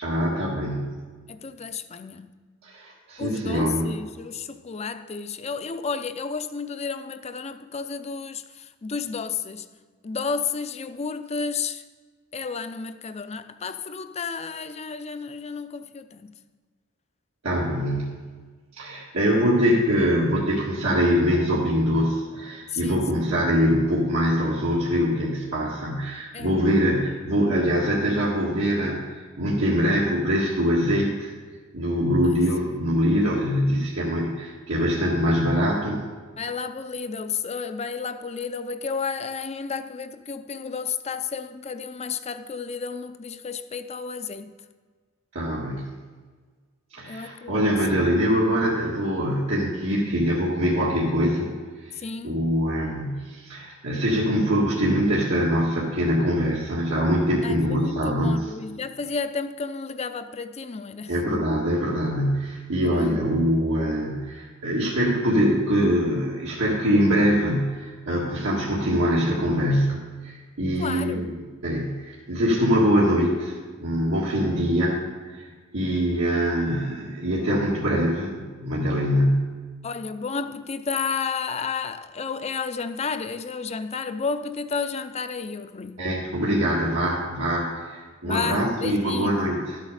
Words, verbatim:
Ah, tá bem. É tudo da Espanha. Sim, Os sim. doces, os chocolates. Eu, eu, olha, eu gosto muito de ir ao Mercadona por causa dos, dos doces. Doces, iogurtes, é lá no Mercadona. Para a fruta, já, já, não- já não confio tanto. Tá bem. Eu vou ter que, vou ter que começar a ir menos ao Pingo Doce e Sim, vou sim. começar a ir um pouco mais aos outros, ver o que é que se passa. É Vou melhor. ver, vou, aliás, até já vou ver eh, muito em breve o preço do azeite no Blue Ah, Deal, sim. no Lidl. Eh, Disse que é, muito, que é bastante mais barato. Vai lá pro Lidl, eh, vai lá pro Lidl, porque eu a- ainda acredito que o Pingo Doce está a ser um bocadinho mais caro que o Lidl no que diz respeito ao azeite. Tá bem. Eu acredito Olha, que sim. Madalena, eu agora te- vou, tenho que ir, que ainda vou comer qualquer coisa. Sim. O, eh, seja como for, gostei muito desta nossa pequena conversa. Já há muito tempo que Ai, não foi muito bom, conversávamos. Luís. Já fazia tempo que eu não ligava para ti, não era? É verdade, é verdade. E olha, o, eh, eh, espero que, poder, que, espero que em breve eh, possamos continuar esta conversa. E Claro. é, desejo-te uma boa noite, um bom fim de dia e, eh, e até muito breve, Madalena. Olha, bom apetite a, a- é, o- é ao jantar? É já o jantar? Bom apetite ao jantar aí, ô Rui. É, obrigada, vá, vá. Um Vá, abraço e uma boa beijinho. noite.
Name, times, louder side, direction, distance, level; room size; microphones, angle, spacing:
voice 1, 0.0-1.0 2.6-3.9 17.4-18.2 18.8-29.0 29.4-31.3 31.7-36.0 45.3-45.9 46.9-51.5 52.2-58.5 61.1-70.0 70.2-71.4 71.6-75.0 75.3-79.6 86.0-89.8, equal, 85° right, 1.8 m, -23 dB
voice 2, 1.3-2.3 3.2-9.7 10.0-11.8 12.3-16.3 22.7-23.3 26.3-26.6 32.7-32.8 36.4-44.5 47.0-47.6 52.0-52.4 57.4-61.4 62.8-63.2 70.8-71.4 79.8-86.0 88.2-89.4, left 5 dB, 30° left, 0.5 m, -32 dB
12.0 x 8.3 x 5.0 m
head